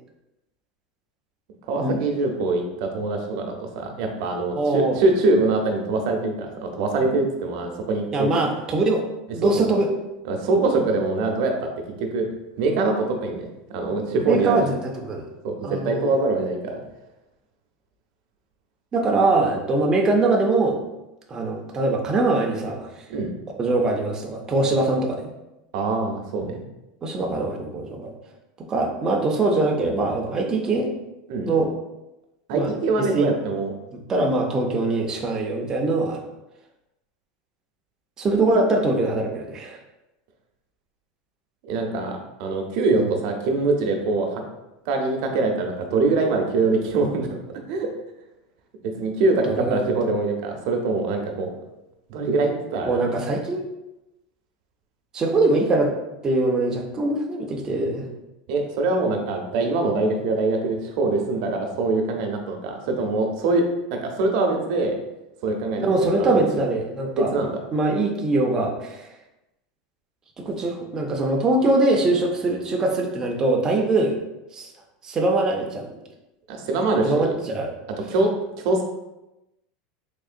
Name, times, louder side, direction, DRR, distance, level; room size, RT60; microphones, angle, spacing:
voice 1, 1.7-8.3 9.4-9.7 10.2-11.7 12.0-12.3 12.6-14.6 15.4-16.8 23.1-23.3 25.7-26.6 31.3-31.5 32.5-33.7 41.6-44.4 44.9-47.4 47.7-47.9 48.8-51.5 52.1-53.0 58.5-63.7 63.9-65.0 65.4-66.3 67.2-67.6 76.5-77.3 78.1-78.8, right 3 dB, 60° right, 2 dB, 0.6 m, -23 dB
voice 2, 4.5-5.1 8.1-9.0 9.3-9.9 14.2-15.3 15.6-16.1 18.9-20.8 21.3-22.9 23.6-25.2 27.0-28.1 28.6-30.9 31.4-31.7 32.5-32.7 33.0-33.3 33.9-36.2 38.2-39.8 42.9-43.1 49.4-49.8 52.9-53.6 55.1-55.9 56.2-58.0 65.8-67.3 67.7-69.1 70.4-74.1 74.5-74.7 75.0-75.9 77.0-77.7, right 2 dB, 20° right, 1 dB, 0.5 m, -22 dB
3.6 x 3.1 x 2.5 m, 0.96 s
supercardioid pair, 145°, 3 cm